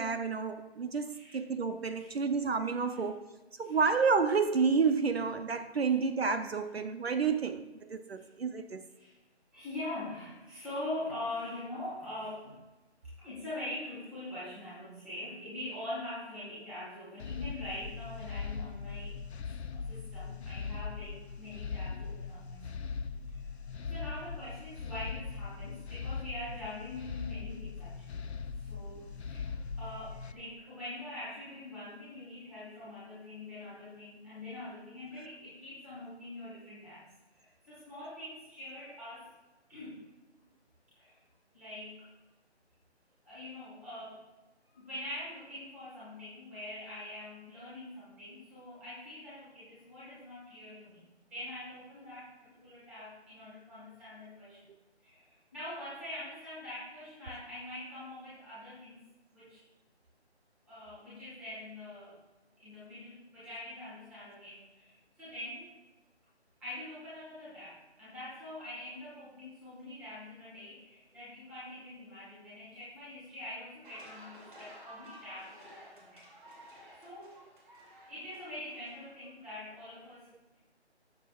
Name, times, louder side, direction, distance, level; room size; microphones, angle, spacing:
voice 1, 0.0-3.2 3.6-8.8, right 5 dB, 65° right, 0.7 m, -30 dB
voice 2, 1.1-1.4 1.9-2.1 2.9-3.0 3.6-3.8 5.8-5.9 8.1-8.3 9.0-9.2 9.5-12.6 13.2-19.2 19.7-22.8 23.3-28.2 28.6-37.0 37.3-39.4 39.7-40.0 40.9-41.2 41.5-42.0 43.2-44.2 44.7-51.0 51.3-54.7 55.0-59.0 59.3-59.6 60.7-62.2 62.6-65.7 66.6-76.2 77.0-77.4 78.1-80.3, left 1 dB, 5° right, 1.3 m, -44 dB
Horror Pulsating Drone Loop, 17.2-30.3, left 5 dB, 70° left, 0.7 m, -40 dB
sound 1, 73.8-79.5, equal, 45° right, 2.5 m, -53 dB
19.5 x 7.2 x 2.4 m
figure-of-eight pair, 170°, 34 cm